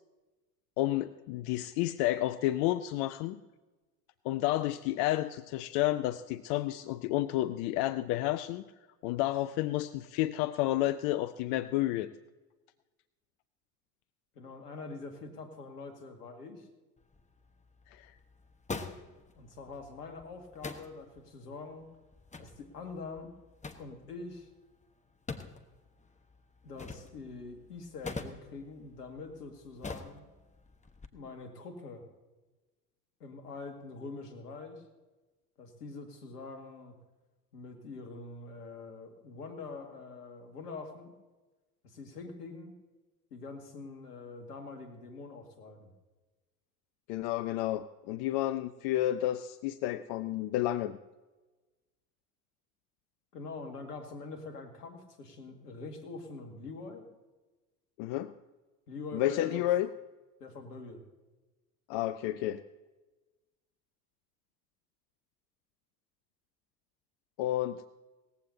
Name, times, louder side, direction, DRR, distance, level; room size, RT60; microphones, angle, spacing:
voice 1, 0.8-3.4 4.2-8.6 9.0-12.1 17.9-18.1 47.1-51.0 58.0-58.3 59.1-59.9 61.9-62.6 67.4-67.8, left 14 dB, 55° left, 12 dB, 0.6 m, -31 dB
voice 2, 14.4-16.7 19.4-21.9 22.4-23.3 23.8-24.5 26.6-30.2 31.1-32.0 33.2-34.8 35.6-37.0 37.5-41.1 41.8-42.7 43.3-45.9 53.3-57.1 58.9-59.6 60.4-61.0, left 3 dB, 80° left, 5 dB, 2.1 m, -44 dB
sound 1, 17.0-31.1, left 3 dB, 15° left, 1.2 m, -47 dB
18.5 x 15.0 x 2.8 m, 1.2 s
hypercardioid pair, 70°, 47 cm